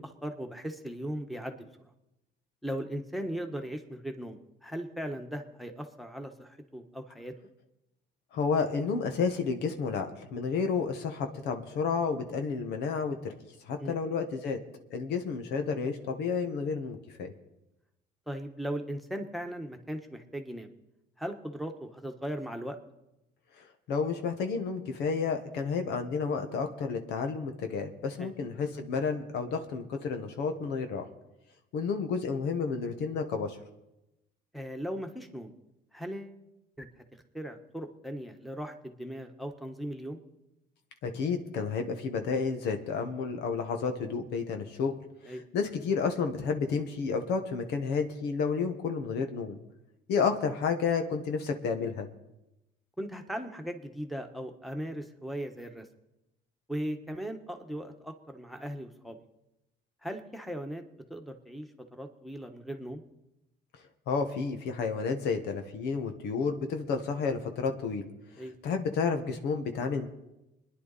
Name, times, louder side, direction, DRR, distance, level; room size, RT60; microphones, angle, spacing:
voice 1, 0.0-1.6 2.6-7.3 13.8-14.0 18.3-20.7 21.2-22.8 28.2-28.3 34.5-35.5 35.9-36.4 36.8-36.9 37.3-40.2 45.2-45.4 53.0-55.9 56.7-59.2 60.0-60.8 61.1-63.0 68.4-68.5, equal, ahead, 5 dB, 1.4 m, -38 dB
voice 2, 8.3-13.3 13.7-14.6 14.9-17.3 23.9-31.0 31.7-33.6 41.0-44.9 45.2-49.6 50.1-52.1 64.1-68.1 68.6-70.1, left 5 dB, 80° left, 6 dB, 1.5 m, -31 dB
24.5 x 10.5 x 4.2 m, 0.94 s
cardioid pair, 110°, 17 cm